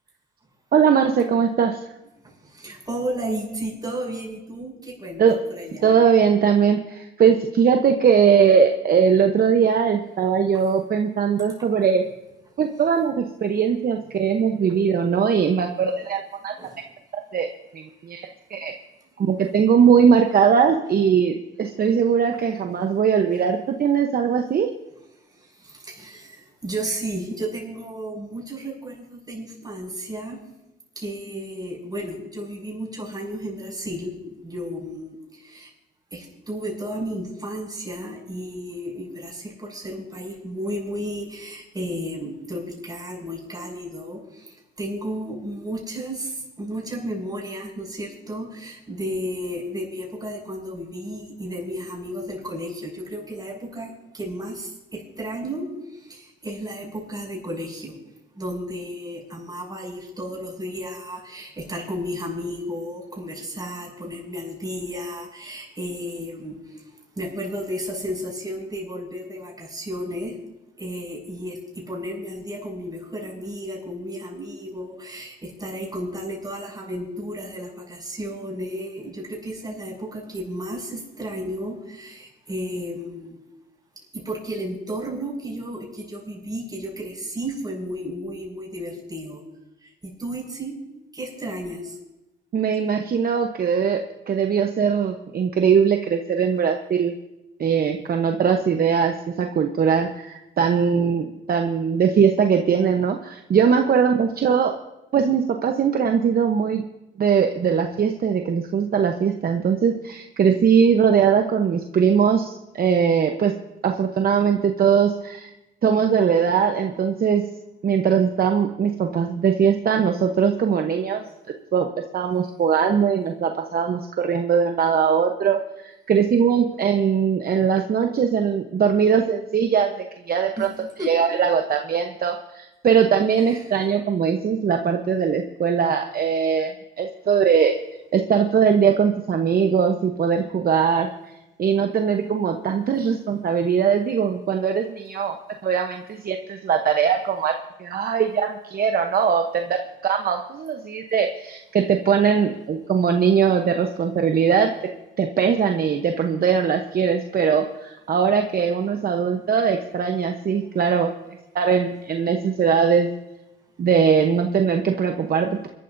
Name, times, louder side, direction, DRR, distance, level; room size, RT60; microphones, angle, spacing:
voice 1, 0.7-1.8 5.2-5.4 5.8-12.0 12.6-16.5 17.1-17.5 17.7-18.7 19.2-24.7 92.5-97.1 97.6-104.8 105.1-106.8 107.2-113.5 113.8-115.5 115.8-117.4 117.8-121.2 121.7-130.7 131.1-136.7 137.0-137.8 138.1-141.1 141.6-145.3 145.6-154.7 155.2-161.1 161.5-163.1 163.8-165.7, right 7 dB, 50° right, 5 dB, 0.9 m, -20 dB
voice 2, 2.2-5.2 5.5-5.9 16.6-16.8 18.5-18.6 23.0-23.1 25.3-30.4 30.9-34.1 34.4-35.7 36.1-57.9 58.3-70.4 70.8-83.4 84.1-89.4 89.8-90.8 91.1-92.0 130.6-130.7 131.0-131.1 133.4-133.6, equal, 20° right, -2 dB, 6.5 m, -33 dB
26.0 x 12.5 x 2.7 m, 0.95 s
cardioid pair, 90°, 20 cm